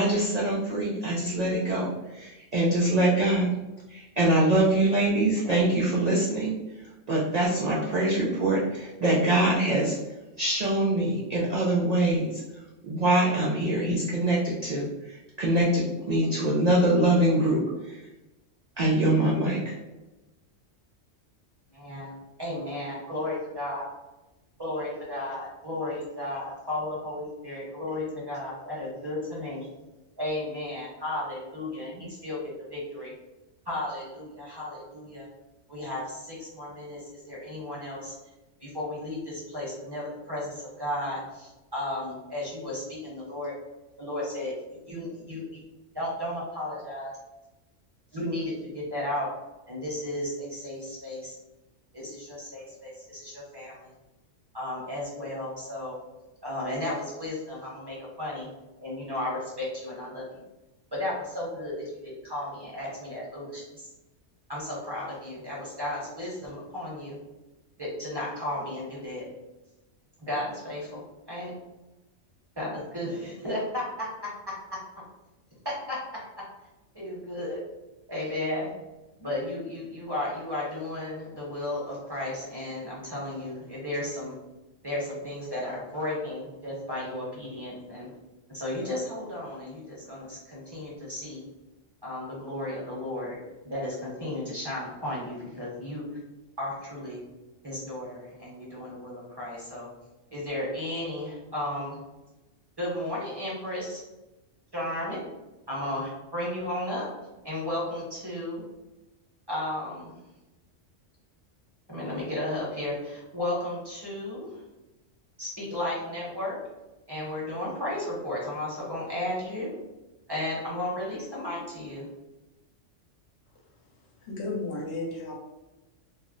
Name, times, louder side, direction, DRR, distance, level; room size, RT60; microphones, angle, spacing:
voice 1, 0.0-3.5 3.9-6.6 7.1-10.0 10.4-12.4 12.8-17.6 17.8-18.0 18.8-19.7, right 1 dB, 85° right, -6 dB, 0.3 m, -24 dB
voice 2, 21.7-23.9 24.6-29.7 30.2-32.4 32.7-33.1 33.6-35.3 35.7-38.1 38.6-43.5 44.0-44.5 44.9-45.6 45.9-47.1 48.1-49.3 49.7-51.4 51.9-53.9 54.5-55.9 56.4-58.5 58.8-60.2 60.9-61.7 62.0-63.9 64.5-67.2 67.8-69.2 70.2-71.0 71.3-71.5 72.6-73.8 75.9-76.0 76.9-77.6 78.1-78.7 79.2-84.4 84.8-88.1 88.5-91.4 92.0-93.4 93.6-96.2 96.6-97.2 97.6-99.9 100.3-102.0 102.8-104.0 104.7-105.2 105.7-107.1 107.4-108.6 109.5-110.2 111.9-114.6 115.4-116.6 117.1-119.7 120.3-122.1, left 1 dB, 25° right, -6 dB, 0.7 m, -34 dB
voice 3, 124.2-125.3, left 2 dB, 65° left, -1 dB, 0.9 m, -33 dB
2.4 x 2.0 x 3.6 m, 1.1 s
omnidirectional pair, 1.3 m